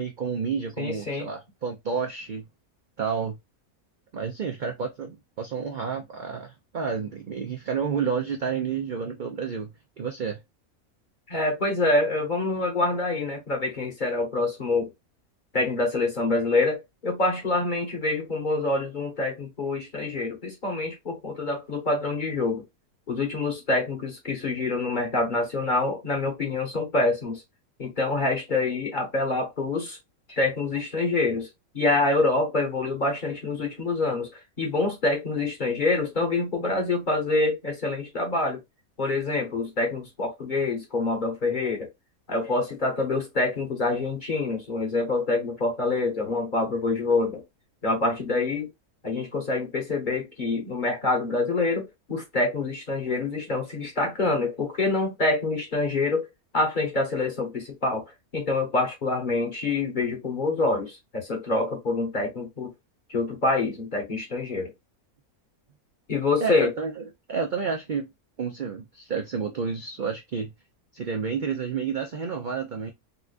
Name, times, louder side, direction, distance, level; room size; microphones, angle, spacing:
voice 1, 0.0-2.4 3.0-3.4 4.1-9.7 10.0-10.4 66.4-67.0 67.3-68.1 68.4-70.5 70.9-72.9, right 6 dB, 60° right, 0.5 m, -30 dB
voice 2, 0.8-1.3 11.3-14.9 15.5-22.6 23.1-27.4 27.8-30.0 30.4-31.5 31.7-34.3 34.6-38.6 39.0-41.9 42.3-47.4 47.8-48.7 49.0-56.3 56.5-58.0 58.3-62.7 63.1-64.7 66.1-66.7, left 3 dB, 35° left, 1.3 m, -26 dB
4.0 x 2.4 x 2.4 m
omnidirectional pair, 1.5 m